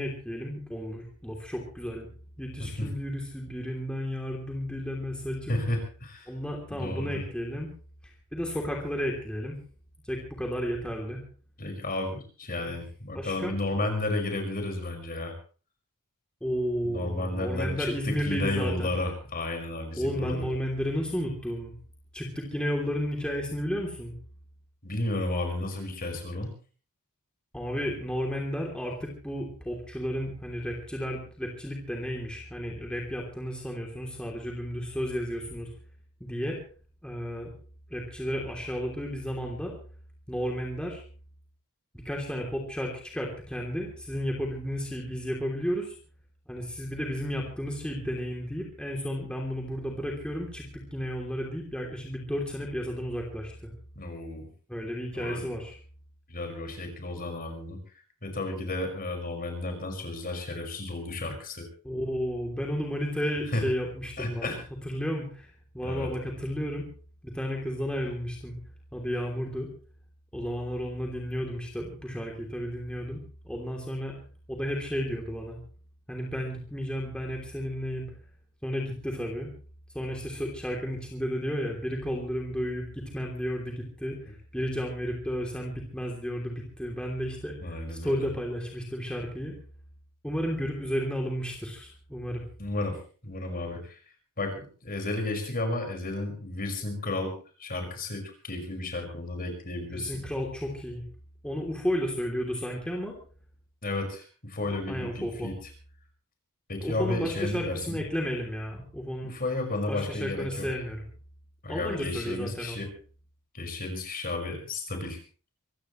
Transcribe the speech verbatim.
ekleyelim. Onun lafı çok güzel. Yetişkin birisi birinden yardım dileme saçım. Ondan, tamam bunu ekleyelim. Bir de sokakları ekleyelim. Jack bu kadar yeterli. Peki abi yani bakalım Başka? Normanlere girebiliriz bence ya. Oo, Normanlerden Normanler çıktık İzmirliydi yine zaten. Yollara. Aynen abi. Oğlum ben Normanleri nasıl unuttum? Çıktık yine yolların hikayesini biliyor musun? Bilmiyorum abi, nasıl bir hikayesi var o? Abi Normanler artık bu popçuların hani rapçiler, rapçilik de neymiş? Hani rap yaptığınızı sanıyorsunuz, sadece dümdüz söz yazıyorsunuz diye e, rapçileri aşağıladığı bir zamanda Normanler birkaç tane pop şarkı çıkarttı kendi. Sizin yapabildiğiniz şeyi biz yapabiliyoruz. Hani siz bir de bizim yaptığımız şeyi deneyin deyip en son ben bunu burada bırakıyorum, çıktık yine yollara deyip yaklaşık bir dört sene piyasadan uzaklaştı. Oo. Öyle bir hikayesi var. Güzel bir şekli Ozan abinin. Ve tabii ki de e, Normanlerden Sözler Şerefsiz Oldu şarkısı. Oo, ben onu Manita'ya şey yapmıştım lan. Hatırlıyor musun? Valla evet. Bak hatırlıyorum. Bir tane kızdan ayrılmıştım. Adı Yağmur'du. O zamanlar onunla dinliyordum işte bu şarkıyı tabii dinliyordum. Ondan sonra o da hep şey diyordu bana. Hani ben gitmeyeceğim, ben hep seninleyim. Sonra gitti tabii. Sonra işte şarkının içinde de diyor ya, biri kollarımda uyuyup gitmem diyordu gitti. Biri can verip de ölsem bitmez diyordu bitti. Ben de işte story'de paylaşmıştım şarkıyı. Umarım görüp üzerine alınmıştır. Umarım. Umarım. Umarım abi. Bak Ezel'i geçtik ama Ezel'in Virsin Kral şarkısı çok keyifli bir şarkı. Onu da ekleyebiliriz. Virsin Kral çok iyi. Onu U F O ile söylüyordu sanki ama. Evet. U F O ile bir feat. Peki U F O'nun başka şey şarkısını dersin. Eklemeyelim ya. U F O'nun başka, başka şarkılarını sevmiyorum. Almanca söylüyor zaten o. Geçeceğimiz kişi abi Stabil.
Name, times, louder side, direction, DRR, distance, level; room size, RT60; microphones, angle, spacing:
voice 1, 0.0-2.1 2.4-5.6 6.3-7.7 8.3-9.6 10.0-11.2 12.6-12.7 13.1-13.5 16.4-18.9 20.0-21.7 22.1-24.1 27.5-35.7 36.2-36.6 37.0-37.5 37.9-39.7 40.3-41.0 41.9-45.9 46.5-53.7 54.7-55.7 61.8-64.6 64.8-66.9 67.2-68.6 68.9-69.7 70.3-74.2 74.5-75.6 76.1-78.1 78.6-79.5 79.9-89.6 90.2-92.4 99.8-101.0 101.4-103.2 104.9-105.5 106.8-109.3 109.9-111.0 111.7-112.8, equal, 5° left, 0 dB, 3.0 m, -32 dB
voice 2, 2.6-2.9 5.5-6.3 6.7-7.2 11.6-15.4 16.8-20.5 24.8-26.5 54.0-54.5 55.1-55.5 56.3-57.8 58.2-61.7 63.5-63.6 64.2-64.6 65.8-66.1 87.6-88.2 92.6-94.0 94.4-97.3 97.6-100.1 103.8-105.5 106.7-108.0 109.2-110.7 111.6-112.9 113.5-115.2, left 2 dB, 40° left, 4 dB, 5.4 m, -32 dB
24.5 x 16.0 x 3.2 m, 0.39 s
head